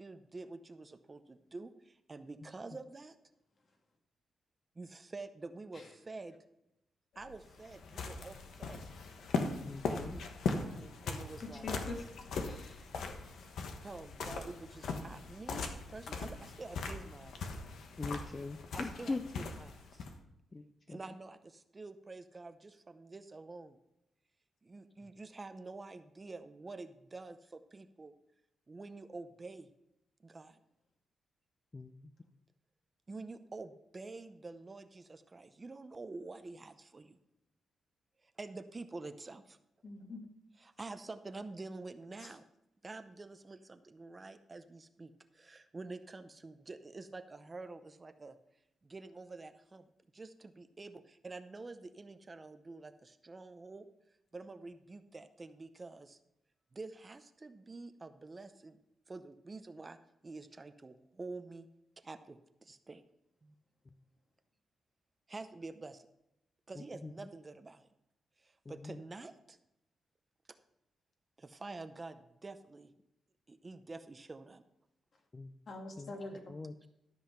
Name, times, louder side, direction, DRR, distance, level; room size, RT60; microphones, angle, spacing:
voice 1, 0.0-3.2 4.7-6.4 7.1-8.8 9.9-11.7 13.8-17.5 18.7-20.1 20.9-23.8 24.6-28.1 28.7-29.7 30.2-30.6 33.1-37.2 38.2-39.6 40.6-42.4 42.8-48.4 48.8-53.9 54.3-56.2 56.7-58.8 59.1-60.0 60.2-61.7 62.0-63.0 63.4-63.5 65.3-66.1 66.7-67.9 68.4-69.6 71.4-72.9 73.5-74.6 76.8-76.9, right 3 dB, 30° right, 10 dB, 0.7 m, -48 dB
sound 1, 7.2-20.2, left 4 dB, 80° left, 1.2 m, -40 dB
voice 2, 9.6-10.2 18.0-19.5 20.5-21.0 31.7-31.9 67.0-67.1 68.8-69.0 75.3-75.5 76.0-76.1 76.5-76.7, left 3 dB, 30° left, 9 dB, 0.6 m, -41 dB
voice 3, 11.6-12.1 12.4-12.9 39.8-40.2 75.7-76.4, left 3 dB, 55° left, 2 dB, 2.0 m, -44 dB
13.0 x 5.7 x 5.8 m, 0.87 s
cardioid pair, 85°, 0 cm